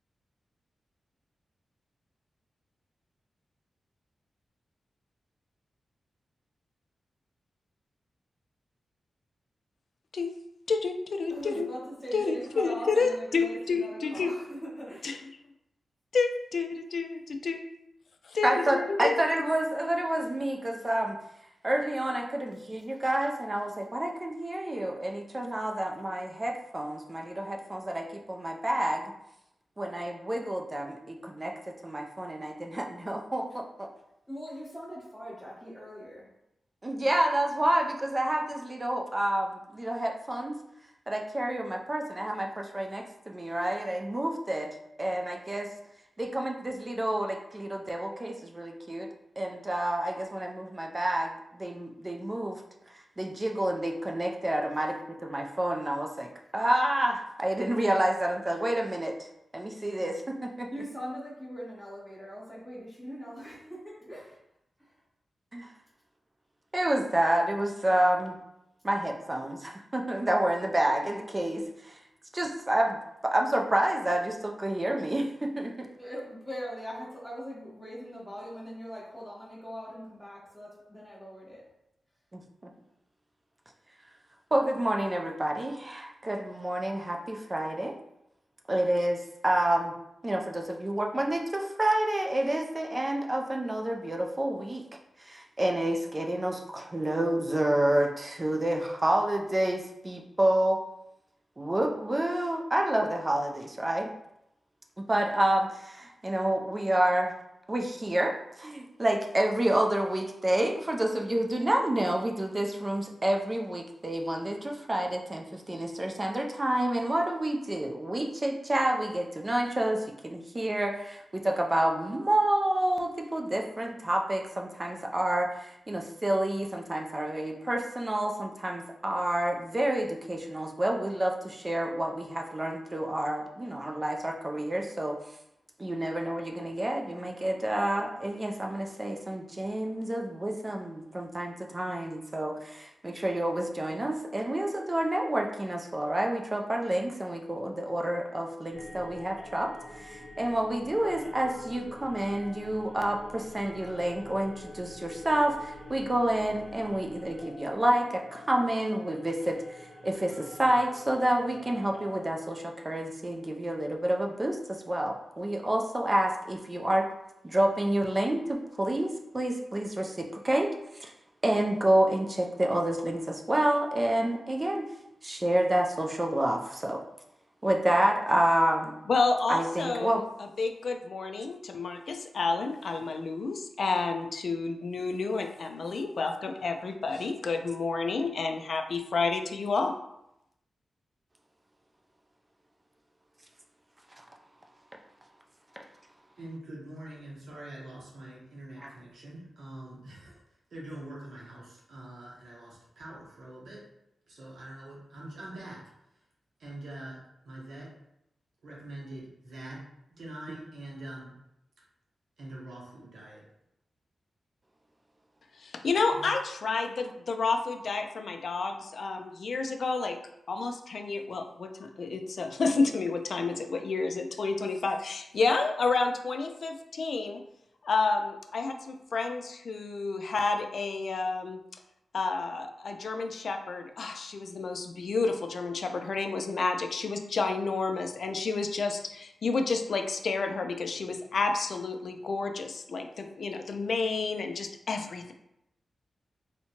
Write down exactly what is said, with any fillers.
I thought I thought it was I thought it was me because um early on I couldn't hear you guys and I was like, what, I couldn't hear you, and it turned out that my headphones, my little headphones that I keep on my bag, when I wiggled them, it connected to my phone and I did not know. Well, you sounded far, Jackie, earlier. Yeah, that's why, because I have this little um little headphones that I carry on my purse, and I have my purse right next to me, right? I moved it, and I guess they come in this little like little devil case. It's really cute, and uh, I guess when I moved my bag, they they moved, they jiggle and they connected automatically to my phone, and I was like, ah, I didn't realize that until wait a minute, let me see this. You sounded like you were in an elevator. I was like, wait, is she in an elevator? It was that. It was um, my headphones that were in the bag, in the case. It's just, I'm, I'm surprised that you still could hear me. Barely. I had to, I was like raising the volume, and then you're like, hold on, let me go out and come back. So that's then I lowered it. Well, good morning, everybody. Good morning. Happy Friday. It is, um, you know, for those of you who work Monday through Friday, it is the end of another beautiful week. And it's getting us closer to the holidays, people. Woo woo. I love the holidays, right? But, um, you know, we are, we're here like every other weekday. For those of you who do not know, we do these rooms every weekday, Monday through Friday, ten fifteen Eastern Standard Time. And what do we do? We chit chat, we get to know each other, so you can hear. We talk about multiple different topics. Sometimes are, you know, silly, sometimes are very personal, sometimes are very educational as well. We love to share what we have learned through our, you know, our lives, our careers. So you never know what you're gonna get. You might get, uh, yes, I'm gonna say some gems of wisdom from time to time. So make sure you always join us. And we also do our networking as well, right? We drop our links and we go in the order of links that we have dropped. And what we do is, as you come in, you uh, present your link or introduce yourself. We go in and we either give you a like, a comment, we visit if it's a site, so that we can help you with that social currency and give you a little bit of a boost as well. We also ask, if you are dropping your link, to please, please, please reciprocate and go and check the others links as well. And again, share that social love. So with that, um, Well, I think, also well, a big good morning to Marcus, Allen, Alma Luz, and to Nunu and Emily. Welcome, everybody. Good morning and happy Friday to you all. And good morning, and sorry I lost my internet connection. Um, they're doing work on my house, uh, and I lost power for a little bit. So I don't know what, I'm, I'm back. And uh, my vet recommended that, Denai, and um, and a raw food diet. You know, I tried the, the raw food diet for my dogs um, years ago, like almost ten years. Well, what time? It's, uh, listen to me, what time is it? What year is it? twenty twenty-five. Yeah, around twenty fifteen. Um, I had some friends who had a um, uh, a German Shepherd. Ah, she was the most beautiful German Shepherd. Her name was Magic. She was ginormous, and she was just, you would just like stare at her because she was absolutely gorgeous. Like the, you know, the mane and just everything.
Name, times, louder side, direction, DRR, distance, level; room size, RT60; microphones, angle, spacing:
voice 1, 10.7-11.7 12.1-14.3 15.0-15.1 16.1-17.6 18.2-19.2 179.1-180.2 180.6-189.9 215.6-220.2 220.5-227.4 227.8-231.6 232.1-245.3, left 4 dB, 60° left, 5 dB, 0.3 m, -30 dB
voice 2, 11.3-15.2 34.3-36.3 60.7-64.4 64.8-65.0 76.0-81.6, equal, ahead, -5 dB, 0.8 m, -41 dB
voice 3, 18.4-21.2 21.6-29.1 29.8-31.5 31.8-33.9 36.8-40.6 41.1-44.7 45.0-45.7 46.2-49.1 49.4-52.6 53.2-59.3 59.5-60.7 65.5-65.7 66.7-68.4 68.8-72.0 72.3-73.0 73.2-75.9 82.3-82.4 84.5-87.9 88.7-90.0 90.2-94.8 95.2-100.8 101.6-104.1 105.0-107.3 107.7-135.2 135.8-167.1 167.4-171.1 171.4-174.9 175.2-177.0 177.6-178.9 179.5-180.2 198.8-198.9 210.5-210.6, right 1 dB, 20° right, 2 dB, 0.4 m, -29 dB
sound 1, 148.7-162.3, left 1 dB, 40° left, 0.7 m, -46 dB
voice 4, 196.4-200.4 200.7-203.8 204.3-205.8 206.6-207.9 208.6-209.8 210.1-211.4 212.4-213.5 216.1-216.2, right 1 dB, 75° right, -3 dB, 0.9 m, -44 dB
3.3 x 2.8 x 2.8 m, 0.83 s
wide cardioid pair, 145°, 0 cm